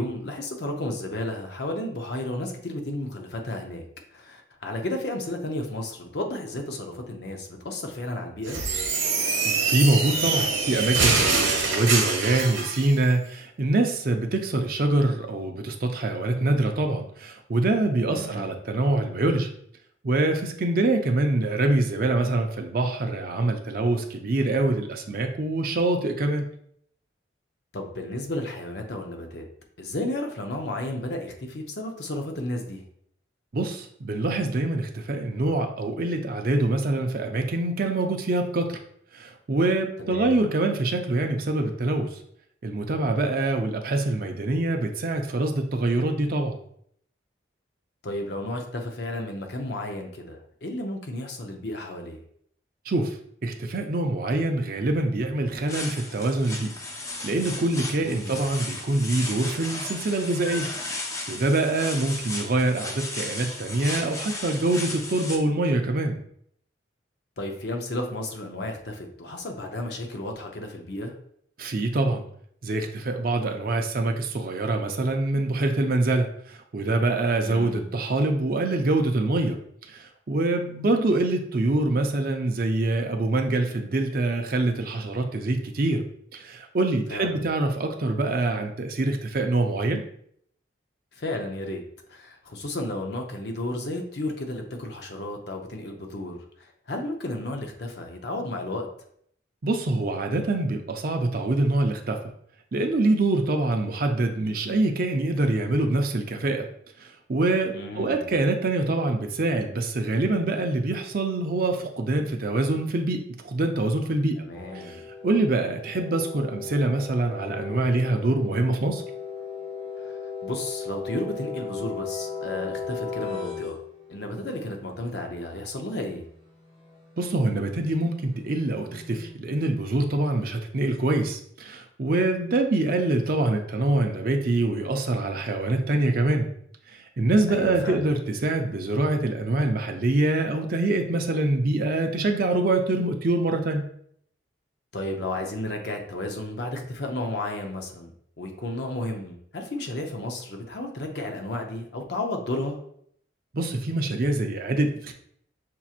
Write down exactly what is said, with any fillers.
لاحظت تراكم الزبالة حوالين البحيرة وناس كتير بترمي مخلفاتها هناك. على كده في أمثلة تانية في مصر بتوضح إزاي تصرفات الناس بتأثر فعلا على البيئة؟ في موجود طبعًا، في أماكن زي وادي الريان وسينا الناس بتكسر الشجر أو بتصطاد حيوانات نادرة طبعًا، وده بيأثّر على التنوع البيولوجي، وفي إسكندرية كمان رمي الزبالة مثلًا في البحر عمل تلوث كبير أوي للأسماك والشواطئ كمان. طب بالنسبة للحيوانات أو النباتات، إزاي نعرف لو نوع معين بدأ يختفي بسبب تصرفات الناس دي؟ بُص، بنلاحظ دايمًا اختفاء النوع أو قلة أعداده مثلًا في أماكن كان موجود فيها بكترة. تمام. وتغيُّر كمان في شكله يعني بسبب التلوث. المتابعة بقى والأبحاث الميدانية بتساعد في رصد التغيرات دي طبعًا. طيب لو نوع اختفى فعلا من مكان معين كده، إيه اللي ممكن يحصل للبيئة حواليه؟ شوف، اختفاء نوع معين غالبًا بيعمل خلل في التوازن البيئي، لأن كل كائن طبعًا بيكون ليه دور في السلسلة الغذائية، وده بقى ممكن يغيّر أعداد كائنات تانية أو حتى جودة التربة والمَيّة كمان. طيب في أمثلة في مصر لأنواع اختفت وحصل بعدها مشاكل واضحة كده في البيئة؟ في طبعًا، زي اختفاء بعض أنواع السمك الصغيرة مثلًا من بحيرة المنزلة، وده بقى زوّد امم الطحالب وقلل جودة المَيّة. وبرضه قلة طيور مثلًا زي أبو منجل في الدلتا خلّت الحشرات تزيد كتير. قُل لي تحب فعلا. تعرف أكتر بقى عن تأثير اختفاء نوع معين؟ فعلا يا ريت، خصوصا لو النوع كان ليه دور زي الطيور كده اللي بتاكل الحشرات أو بتنقل بذور. هل ممكن النوع اللي اختفى يتعوض مع الوقت؟ بُص، هو عادةً بيبقى صعب تعويض النوع اللي اختفى، لإنه ليه دور طبعًا محدد مش أي كائن يقدر يعمله بنفس الكفاءة. وأوقات امم كائنات تانية طبعًا بتساعد، بس غالبًا بقى اللي بيحصل هو فقدان في توازن في البيئة فقدان توازن في البيئة. تمام. قُل لي بقى تحب أذكر أمثلة مثلًا على أنواع ليها دور مهم في مصر؟ بُص، لو طيور بتنقل بذور بس آآ اختفت كده من المنطقة، النباتات اللي كانت معتمدة عليها هيحصل لها إيه؟ بُص، هو النباتات دي ممكن تقِل أو تختفي، لإن البذور طبعًا مش هتتنقل كويس، وده بيقلل طبعًا التنوع النباتي ويأثّر على حيوانات تانية كمان. الناس أيوه بقى تقدر فعلًا. تساعد بزراعة الأنواع المحلية أو تهيئة مثلًا بيئة تشجّع رجوع الطير الطيور مرة تانية. طيب لو عايزين نرجّع التوازن بعد اختفاء نوع معين مثلًا ويكون نوع مهم، هل في مشاريع في مصر بتحاول ترجّع الأنواع دي أو تعوّض دورها؟ بُص، في مشاريع زي إعادة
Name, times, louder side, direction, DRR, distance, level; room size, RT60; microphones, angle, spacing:
voice 1, 0.0-3.8 4.1-8.6 18.0-18.5 27.7-29.5 29.8-32.8 40.0-40.3 48.0-52.2 58.0-58.4 67.4-71.1 77.4-77.9 87.1-87.4 91.1-91.8 92.1-98.9 107.7-108.3 114.4-115.0 120.0-123.8 124.1-126.2 137.5-138.1 144.9-148.1 148.4-152.8, left 1 dB, 60° left, 3 dB, 0.6 m, -33 dB
sound 1, 8.5-12.9, right 4 dB, 75° right, 1.0 m, -24 dB
voice 2, 9.4-19.5 20.0-26.5 33.5-38.8 39.1-42.2 42.6-46.6 52.9-53.2 53.4-56.7 57.2-60.7 61.3-66.2 71.6-72.2 72.6-79.6 79.9-86.0 86.3-90.0 99.6-102.2 102.7-106.7 107.3-114.5 114.7-115.0 115.2-119.0 127.2-136.5 137.2-143.8 153.5-155.1, right 2 dB, 50° right, 4 dB, 0.5 m, -25 dB
sound 2, 55.5-65.4, left 2 dB, 15° left, 0.4 m, -35 dB
sound 3, 114.5-124.5 126.6-129.3, left 5 dB, 35° left, 1.2 m, -37 dB
6.0 x 2.8 x 2.4 m, 0.67 s
head